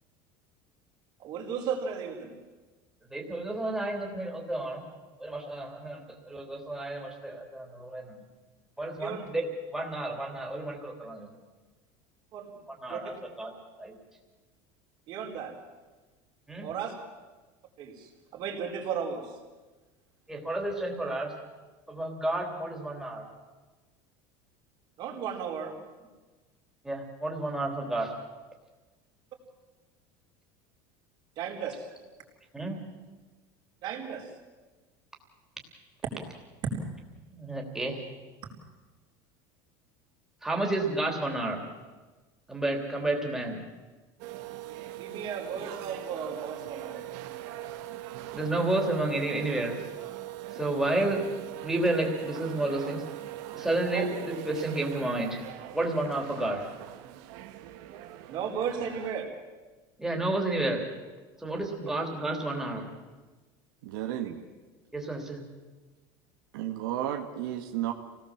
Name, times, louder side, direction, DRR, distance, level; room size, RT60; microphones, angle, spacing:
voice 1, 1.2-2.4 9.0-9.2 12.3-12.5 12.9-13.2 15.1-15.5 16.6-16.9 17.8-19.3 25.0-25.7 31.4-31.9 33.8-34.3 45.0-47.0 53.9-54.1 58.3-59.3, right 7 dB, 40° right, 1 dB, 4.2 m, -35 dB
voice 2, 3.1-4.8 5.2-8.2 8.8-9.5 9.7-11.3 12.8-13.5 13.8-14.0 16.5-16.7 20.3-21.3 21.9-23.2 26.8-28.1 32.5-32.8 37.3-38.0 40.4-41.6 42.5-43.6 48.3-49.7 50.6-51.3 51.6-53.0 53.5-54.1 54.4-55.4 55.7-56.7 60.0-60.8 61.4-62.9 64.9-65.4, right 2 dB, 5° right, 1 dB, 3.3 m, -31 dB
sound 1, 44.2-59.1, right 13 dB, 60° right, 1.7 m, -41 dB
voice 3, 63.8-64.4 66.5-67.9, right 12 dB, 85° right, 4 dB, 2.1 m, -32 dB
28.0 x 18.5 x 7.5 m, 1.3 s
cardioid pair, 170°, 11 cm